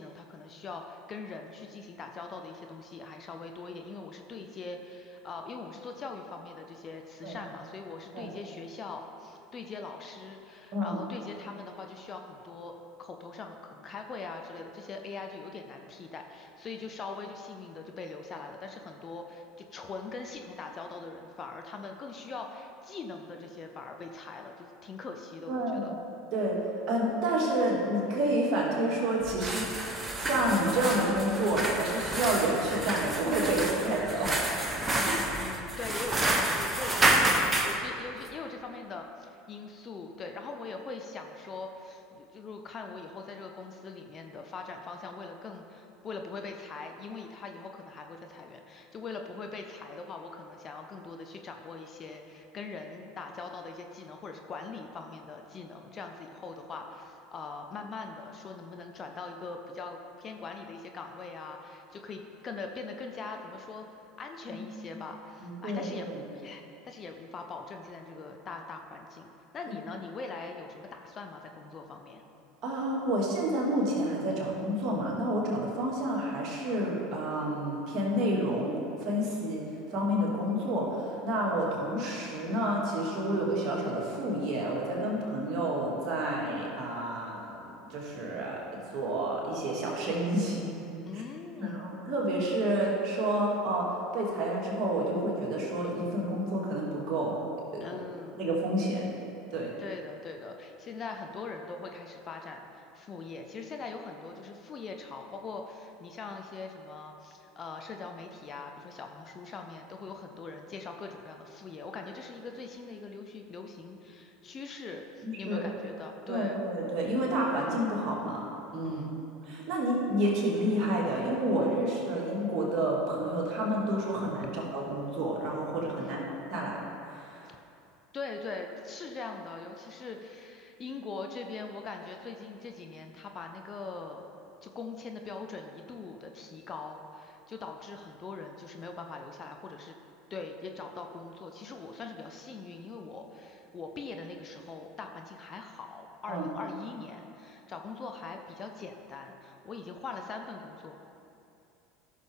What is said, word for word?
它可能需要跟人去进行打交道的一些东西还稍微多一点，因为我是对接，呃，因为我们是做教育方面的这些慈善嘛，所以我是对接学校，对接老师，然后对接他们的话就需要很多口头上可能开会啊之类的，这些 A I 就有点难替代，所以就稍微就幸运的就被留下来了。但是很多就纯跟系统打交道的人，反而他们更需要技能的这些反而被裁了，就挺可惜的，我觉得。对，嗯，但是你可以反推说，其实像你这样的工作还是需要人去干，不会被替代的。对，也有也有也有这方面的因素，对，然后我也会想说，就是看我以后在这个公司里面的发展方向，为了更为了不会被裁，因为他以后可能还会再裁员，就为了不会被裁的话，我可能想要更多的去掌握一些跟人打交道的一些技能，或者是管理方面的技能，这样子以后的话，呃，慢慢的说能不能转到一个比较偏管理的一些岗位啊，就可以更的变得更加怎么说安全一些吧，哎，但是也但是也无法保证现在这个大大环境。那你呢？你未来有什么打算吗？在工作方面？啊，我现在目前还在找工作嘛，那我找的方向还是嗯偏内容分析方面的工作。那我同时呢，其实我有个小小的副业，我在跟朋友在啊、就是做一些小生意。然后嗯，特别是说哦被裁员之后，我就会觉得说一份工作可能不够，呃那个风嗯。险，对。对的，对的，现在很多人都会开始发展副业。其实现在有很多就是副业潮，包括你像一些什么呃社交媒体啊，比如说小红书上面都会有很多人介绍各种各样的副业。我感觉这是一个最新的一个流行流行趋势，你有没有感觉到？对对，对对，因为大环境不好嘛，嗯，那你也挺厉害的，因为我认识的英国的朋友，他们都说很难找到工作，然后或者很难留下来。对对，是这样的，尤其是英国这边，我感觉最近这几年，他把那个就工签的标准一度的提高，就导致很多人就是没有办法留下来，或者是对也找不到工作。其实我算是比较幸运，因为我我毕业的那个时候大环境还好，二零二一年找工作还比较简单，我已经换了三份工作，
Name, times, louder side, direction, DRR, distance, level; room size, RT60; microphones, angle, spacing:
voice 1, 0.0-12.7 13.0-25.9 34.9-63.9 64.2-66.1 66.3-69.3 69.5-72.2 91.1-91.8 97.8-98.4 99.8-116.6 118.8-119.2 126.0-126.3 128.1-134.3 134.6-140.0 140.3-150.9, left 4 dB, 35° left, 4 dB, 0.8 m, -42 dB
voice 2, 25.5-25.9 26.3-29.7 30.2-34.4 35.1-35.2 64.5-64.6 65.4-66.2 72.6-79.6 79.9-87.5 87.9-88.6 88.9-90.8 91.1-91.2 91.6-97.4 97.7-97.8 98.4-99.0 99.5-99.7 115.2-115.7 116.3-118.4 118.7-119.0 119.4-126.2 126.5-126.8 127.2-127.5 146.3-146.5, right 1 dB, 45° right, -3 dB, 2.3 m, -29 dB
Store Shopping Cart Being Pushed, 29.2-37.8, right 1 dB, 15° right, 1.1 m, -29 dB
14.5 x 6.4 x 3.6 m, 2.8 s
figure-of-eight pair, 70°, 0 cm